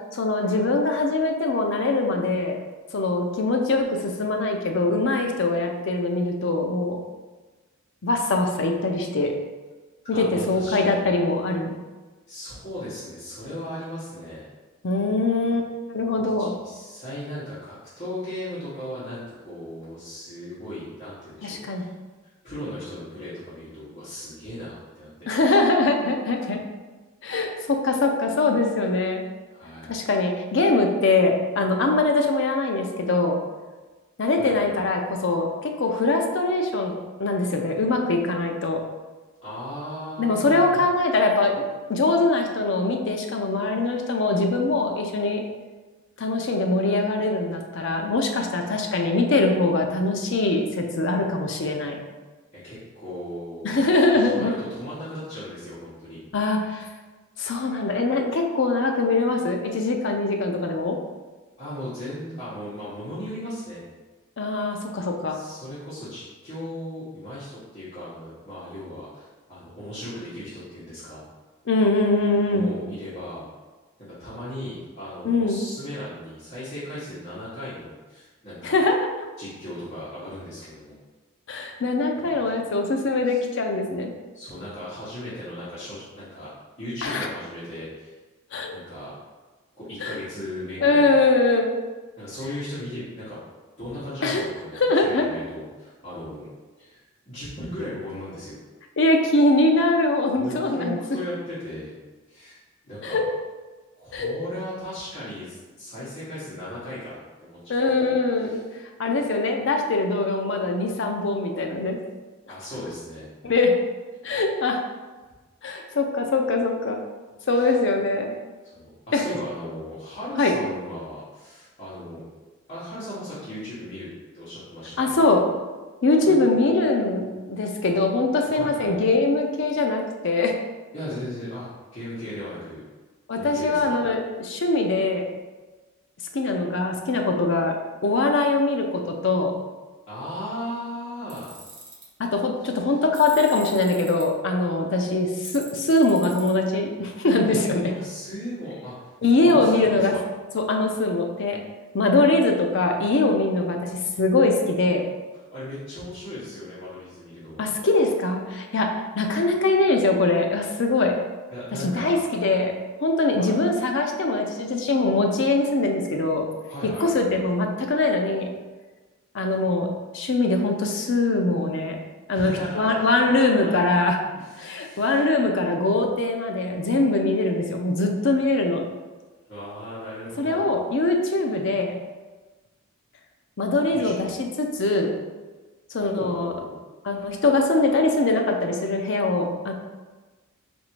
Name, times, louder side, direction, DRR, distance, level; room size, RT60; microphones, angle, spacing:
voice 1, 0.1-2.6 2.9-7.0 8.0-9.3 10.1-11.7 14.8-16.5 21.4-21.9 25.3-26.6 27.2-29.2 29.9-33.4 34.2-38.8 40.2-45.4 46.2-52.0 53.6-54.5 56.3-56.9 57.4-61.0 64.4-65.4 71.7-72.7 75.2-75.6 78.6-79.1 81.5-84.1 87.0-87.3 88.5-88.7 90.0-90.1 90.8-91.7 94.2-94.4 94.8-95.3 99.0-101.0 103.0-103.2 104.1-104.3 107.7-108.6 109.0-112.0 113.4-113.7 114.2-114.8 115.6-117.0 117.5-118.3 119.1-119.2 120.4-120.5 125.0-125.4 126.0-130.5 133.3-135.2 136.3-137.8 138.0-139.5 142.2-147.9 149.2-150.1 150.5-151.6 151.9-153.9 154.2-155.0 157.6-158.9 159.1-161.1 161.9-162.7 163.0-166.4 167.0-168.5 169.3-169.9 170.1-172.0 172.3-174.2 174.6-178.8 180.4-181.9 183.6-185.1 185.9-186.5 187.0-189.7, left 3 dB, 60° left, 3 dB, 0.6 m, -22 dB
voice 2, 10.1-11.1 12.3-14.5 16.4-21.9 22.4-25.4 29.5-29.9 34.3-34.8 39.4-40.8 52.5-56.2 61.6-63.8 65.3-71.2 72.5-73.5 74.0-78.8 79.4-81.0 82.2-82.4 83.2-83.4 84.3-86.5 86.8-88.1 88.7-89.1 89.7-91.3 92.2-93.4 93.8-96.5 96.8-97.0 97.3-98.6 100.3-101.9 102.3-102.6 102.8-103.2 104.0-107.7 108.4-108.6 112.5-113.3 117.5-117.8 118.7-122.2 122.7-124.1 124.3-125.4 126.2-126.4 128.5-128.9 130.9-132.8 133.3-134.0 140.1-141.6 147.9-149.2 149.4-150.2 155.5-157.7 161.5-162.2 163.4-163.5 166.7-167.4 172.3-173.8 174.3-175.2 179.5-180.8 183.9-184.3 186.1-186.7, left 1 dB, 30° left, -13 dB, 1.3 m, -37 dB
Tools, 141.3-142.1 143.1-144.2 145.4-146.5, right 3 dB, 35° right, 1.4 m, -42 dB
4.1 x 2.6 x 4.5 m, 1.3 s
head